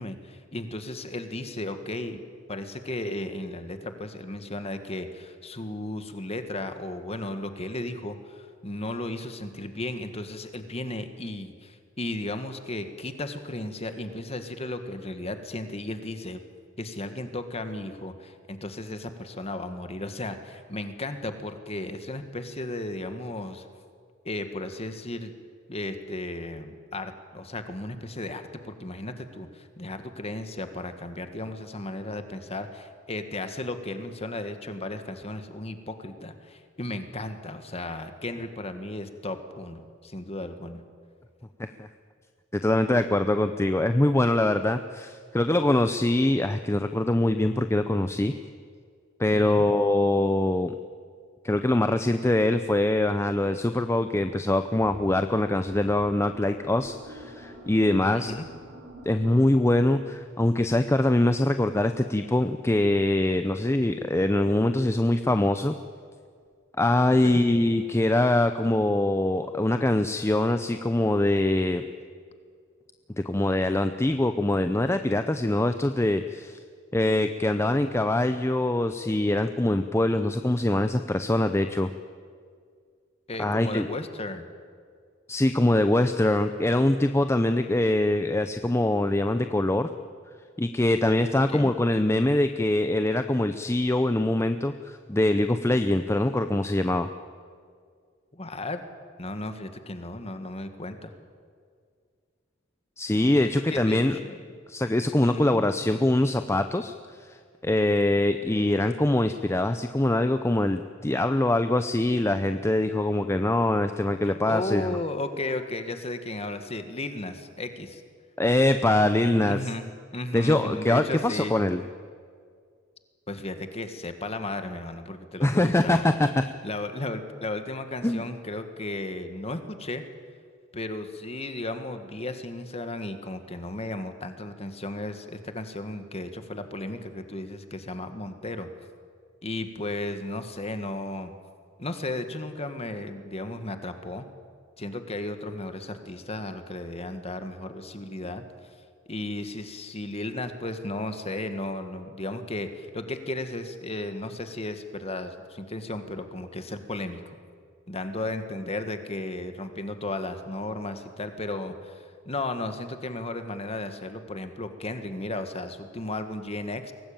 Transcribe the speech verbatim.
Y entonces él dice, ok, parece que eh, en la letra, pues él menciona de que su, su letra, o bueno, lo que él le dijo, no lo hizo sentir bien. Entonces él viene y, y digamos que quita su creencia y empieza a decirle lo que en realidad siente. Y él dice que si alguien toca a mi hijo, entonces esa persona va a morir. O sea, me encanta porque es una especie de, digamos, eh, por así decir, este, arte, o sea, como una especie de arte, porque imagínate tú, dejar tu creencia para cambiar, digamos, esa manera de pensar, eh, te hace lo que él menciona, de hecho, en varias canciones, un hipócrita, y me encanta, o sea, Kendrick para mí es top uno, sin duda alguna. Estoy totalmente de acuerdo contigo. Es muy bueno, la verdad. Creo que lo conocí, ay, es que no recuerdo muy bien por qué lo conocí, pero creo que lo más reciente de él fue ajá, lo del Super Bowl, que empezó a, como a jugar con la canción de Love Not Like Us y demás. Ujú. Es muy bueno, aunque sabes que ahora también me hace recordar a este tipo que, no sé si en algún momento se hizo muy famoso. Ay, que era como una canción así como de de como de lo antiguo, como de, no era de piratas, sino estos de eh, que andaban en caballos y eran como en pueblos, no sé cómo se llaman esas personas, de hecho. Eh, Ay, como de te- western. sí, como de western. Era un tipo también de, eh, así como le llaman de color y que también estaba Ok. como con el meme de que él era como el C E O en un momento de League of Legends, pero no me acuerdo cómo se llamaba. What? No, no, fíjate que no, no, no me di cuenta. Sí, de hecho que Que de hecho, también sa- hizo como una colaboración con unos zapatos eh, y eran como inspirados así como en algo como el diablo, algo así. Y la gente dijo como que no, este man, ¿qué le pasa? Y dijo, oh, ok, ok, ya sé de quién habla, sí, Lil Nas X. epa, Lil Ujú, Nas. De hecho, ujú, ¿qué, de hecho, qué pasó con sí. él? Pues fíjate que sepa la madre, mi hermano, porque te lo juro, o sea, la, la- la última canción creo que no escuché, pero sí, digamos, vi así en Instagram y como que no me llamó tanto la atención es esta canción que de hecho fue la polémica que tú dices que se llama Montero. Y pues no sé, no, no sé, de hecho nunca me, digamos, me atrapó. Siento que hay otros mejores artistas a los que le deberían dar mejor visibilidad. Y si, si Lil Nas, pues no sé, no, no, digamos que lo que él quiere es, eh, no sé si es verdad su intención, pero como que ser polémico, dando a entender de que rompiendo todas las normas y tal, pero no, no, siento que hay mejores maneras de hacerlo. Por ejemplo, Kendrick, mira, o sea, su último álbum G N X.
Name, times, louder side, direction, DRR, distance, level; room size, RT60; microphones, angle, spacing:
voice 1, 0.0-2.2 2.5-16.4 16.8-23.7 24.3-25.3 25.7-40.8 49.3-49.6 58.1-58.5 67.2-67.4 83.3-84.5 91.5-91.7 98.3-98.8 99.2-101.1 103.4-104.4 105.2-105.7 114.3-118.0 119.4-121.6 123.3-126.3 126.6-130.0 130.7-138.7 139.4-141.3 141.8-144.3 144.8-148.4 149.1-157.4 157.9-166.9, left 2 dB, 30° left, 8 dB, 1.7 m, -35 dB
voice 2, 42.5-48.3 49.2-50.7 51.4-58.3 59.1-65.7 66.8-71.8 73.2-76.6 76.9-81.9 83.4-83.9 85.3-89.9 90.6-97.1 103.0-104.2 104.7-106.9 107.3-107.4 107.6-114.9 118.4-119.6 120.3-121.8 125.4-126.5 128.0-128.2, left 1 dB, 15° left, 8 dB, 0.6 m, -23 dB
sound 1, 54.8-60.1, equal, 65° right, 4.7 m, -47 dB
23.0 x 18.0 x 8.9 m, 2.1 s
head